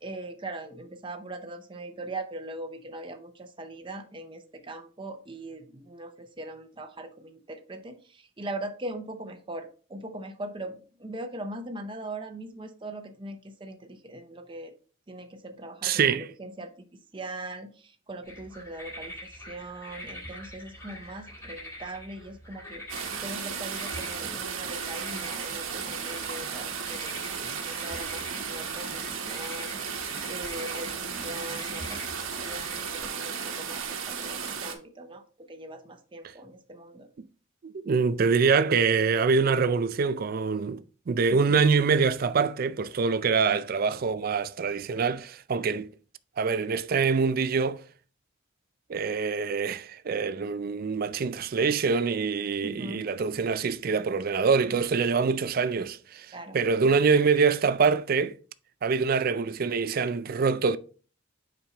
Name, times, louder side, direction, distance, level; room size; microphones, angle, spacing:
voice 1, 0.0-14.7 15.1-37.1 52.6-53.1 56.3-56.6, right 1 dB, 25° right, 0.7 m, -41 dB
voice 2, 15.8-16.3 37.6-45.9 46.4-47.8 48.9-58.4 58.8-60.8, right 5 dB, 45° right, 0.4 m, -25 dB
sound 1, 18.2-33.0, left 1 dB, 15° left, 1.9 m, -44 dB
sound 2, 22.9-34.7, right 6 dB, 75° right, 1.2 m, -35 dB
7.1 x 5.2 x 2.9 m
head